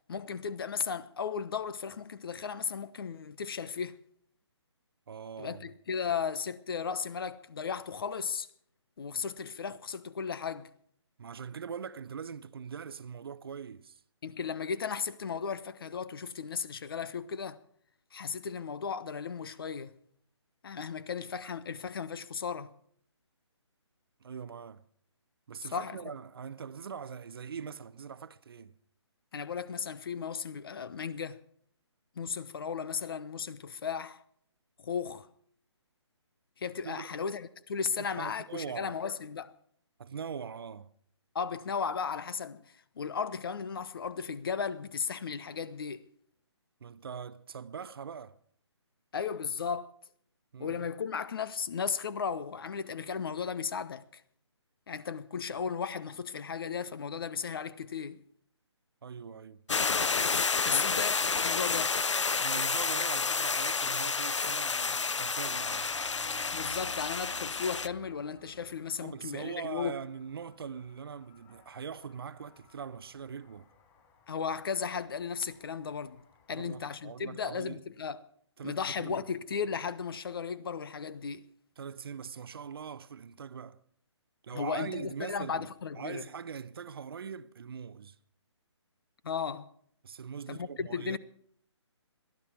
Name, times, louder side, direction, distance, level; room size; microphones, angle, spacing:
voice 1, 0.1-4.0 5.4-8.5 9.0-10.7 14.2-17.6 18.1-19.9 20.6-22.7 25.7-26.0 29.3-31.4 32.2-34.2 34.8-35.3 36.6-39.5 41.3-46.1 49.1-50.0 50.6-54.2 54.9-58.2 60.6-62.0 66.5-69.9 74.3-76.2 76.5-78.2 78.6-81.5 84.5-86.3 89.2-89.7 90.5-91.2, left 6 dB, 50° left, 1.0 m, -35 dB
voice 2, 5.1-5.6 11.2-14.0 24.2-24.8 25.5-28.8 36.8-37.1 38.0-39.0 40.0-40.9 46.8-48.4 50.5-50.9 59.0-59.6 60.6-61.0 62.4-66.1 69.0-73.7 76.5-77.8 78.6-79.2 81.8-83.8 84.4-85.7 85.9-88.2 90.0-91.2, right 6 dB, 55° right, 0.8 m, -42 dB
sound 1, 59.7-67.9, left 5 dB, 80° left, 0.6 m, -30 dB
sound 2, 62.9-77.0, left 5 dB, 20° left, 4.4 m, -64 dB
sound 3, 65.1-68.9, right 7 dB, 30° right, 1.4 m, -51 dB
22.0 x 13.5 x 4.5 m
figure-of-eight pair, 145°, 15 cm